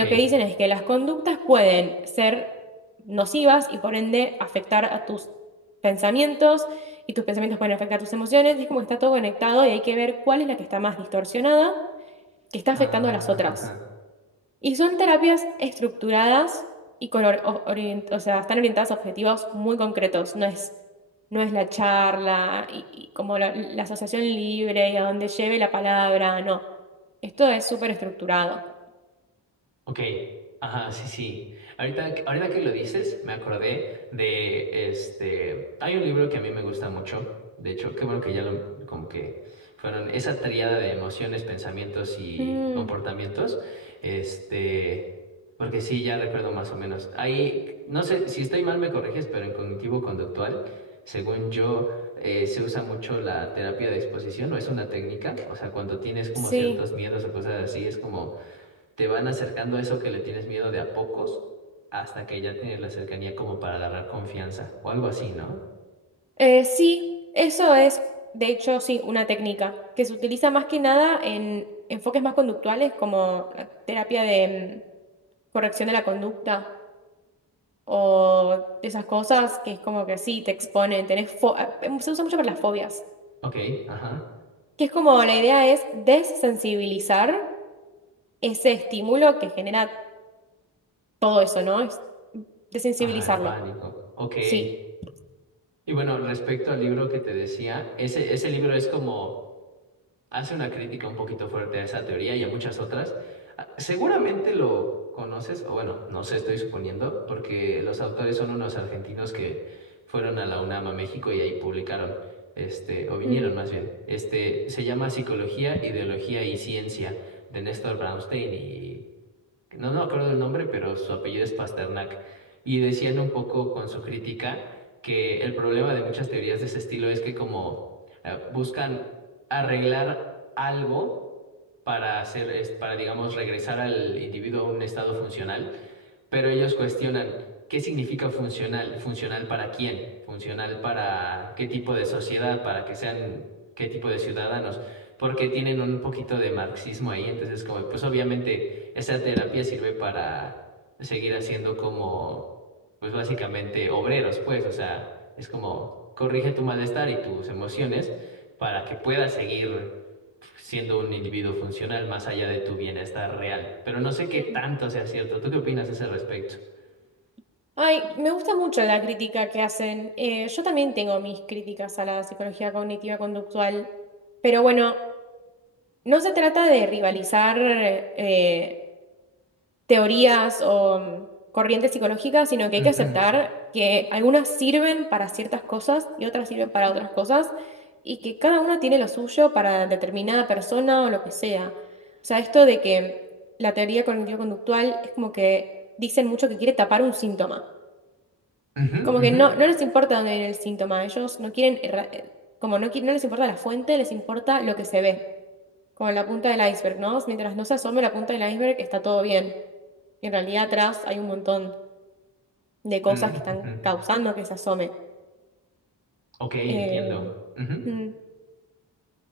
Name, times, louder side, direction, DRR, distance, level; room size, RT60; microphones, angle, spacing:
voice 1, 0.0-2.4 3.0-5.2 5.8-11.7 12.5-13.7 14.6-16.6 17.1-20.7 21.3-22.8 23.2-26.6 27.4-28.6 42.4-42.9 56.5-56.8 66.4-67.0 67.3-68.0 68.3-71.6 71.9-74.8 75.5-76.6 77.9-82.9 84.8-87.4 88.4-89.9 91.2-91.9 92.3-92.4 92.7-93.5 94.5-94.7 113.2-113.5 164.5-164.6 167.8-173.9 174.4-175.0 176.1-178.7 179.9-181.3 181.5-183.5 183.7-187.7 188.0-191.7 192.2-193.1 193.6-195.6 196.0-197.6 199.0-202.2 202.6-205.2 206.0-209.5 210.2-211.7 212.8-214.9 216.7-217.3 217.9-218.1, right 1 dB, 15° right, 6 dB, 2.4 m, -22 dB
voice 2, 12.7-13.8 29.9-30.2 30.6-37.2 37.6-38.6 38.9-45.0 45.6-47.6 47.9-50.8 51.1-58.7 59.0-61.4 61.9-65.6 83.4-84.3 93.0-93.9 94.2-94.7 95.9-99.3 100.3-104.9 105.1-112.1 112.6-119.0 119.7-124.8 125.0-127.8 128.2-129.0 129.5-130.2 130.6-131.1 131.9-135.9 136.3-137.3 137.7-140.0 140.3-143.4 143.8-150.5 151.0-152.4 153.0-155.0 155.4-155.9 156.2-159.9 160.4-166.6 182.8-183.2 198.8-199.5 213.1-213.4 213.6-213.8 216.4-217.3 217.6-217.9, right 2 dB, 75° right, 2 dB, 5.1 m, -27 dB
23.5 x 23.0 x 6.0 m, 1.2 s
wide cardioid pair, 75°, 43 cm